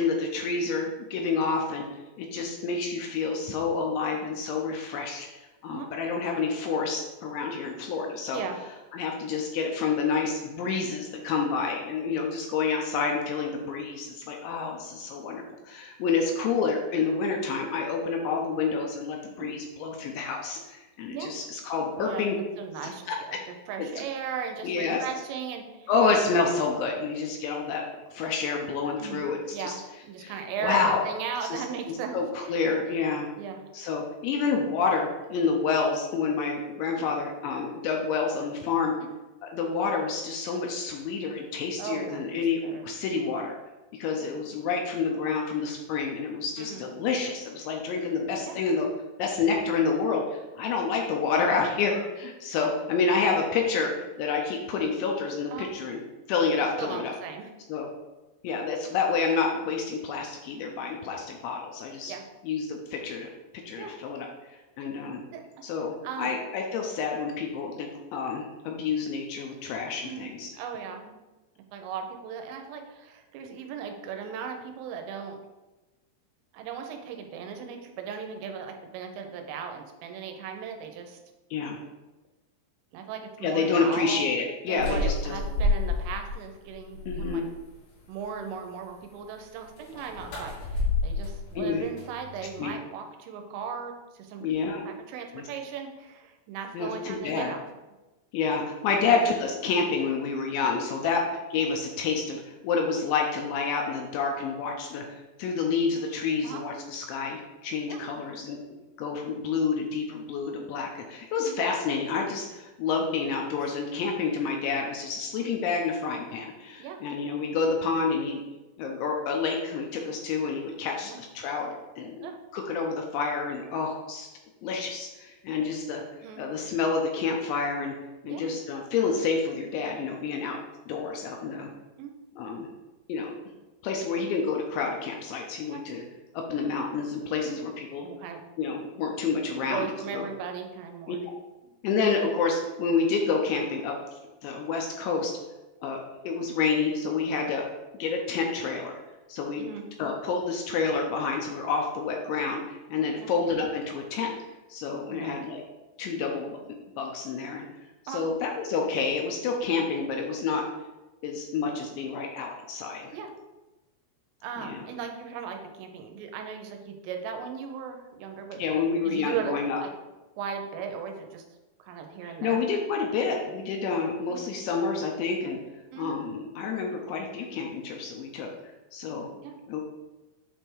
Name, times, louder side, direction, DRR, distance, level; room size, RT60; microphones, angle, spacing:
voice 1, 0.0-1.8 2.2-8.4 8.9-22.4 23.1-23.4 24.6-25.1 25.9-27.8 28.1-29.8 30.2-30.3 30.6-31.0 31.5-33.3 33.7-38.9 39.4-43.6 43.9-48.9 49.2-56.0 56.3-57.1 57.7-57.9 58.4-62.2 62.4-63.3 63.7-65.2 65.6-70.5 81.5-81.8 83.4-85.4 87.1-87.5 91.6-91.8 92.6-92.8 94.4-94.9 95.3-95.4 96.7-97.5 98.3-101.2 101.5-108.6 109.0-118.4 118.8-122.3 122.5-124.3 124.6-126.0 126.4-127.9 128.2-130.6 130.9-131.7 132.4-132.7 133.1-133.4 133.8-136.0 136.3-138.1 138.6-139.9 140.1-140.2 141.1-141.2 141.8-143.9 144.4-145.3 145.8-147.6 148.0-148.9 149.3-149.7 150.0-154.4 154.7-155.6 156.0-156.6 157.0-157.7 158.1-160.6 161.2-163.2 164.6-164.8 168.6-169.8 172.2-175.6 176.0-178.5 178.9-179.3 179.7-179.8, left 5 dB, 80° left, 1 dB, 2.7 m, -28 dB
voice 2, 21.9-23.4 23.7-25.9 29.0-29.2 29.5-32.6 33.4-33.6 36.9-37.1 39.0-39.1 41.8-42.3 42.6-42.9 44.2-44.3 46.6-46.8 48.4-48.6 52.5-52.7 55.5-55.7 56.8-57.5 62.1-62.3 63.8-64.0 65.2-65.5 66.0-66.3 70.0-71.1 71.7-75.4 76.5-81.2 82.9-84.3 84.7-87.4 88.1-94.5 94.9-97.6 98.9-99.2 100.3-100.4 101.0-101.2 106.4-106.6 107.9-108.0 111.5-111.6 115.4-115.5 116.8-117.0 121.0-121.2 122.2-122.4 126.2-126.4 128.2-128.5 132.0-132.1 134.2-134.3 135.7-135.8 137.4-137.7 138.0-138.4 139.6-141.2 149.6-149.9 153.2-153.3 155.1-155.4 158.1-158.3 160.5-160.6 163.1-163.3 164.4-168.6 169.0-169.9 170.4-171.4 171.8-172.7 174.3-174.4 175.9-176.1 179.4-179.6, right 7 dB, 85° right, 4 dB, 3.3 m, -37 dB
sound 1, 84.8-86.3 86.7-87.6 89.8-92.6, left 3 dB, 65° left, 3.5 m, -30 dB
8.0 x 3.4 x 4.5 m, 1.1 s
omnidirectional pair, 5.7 m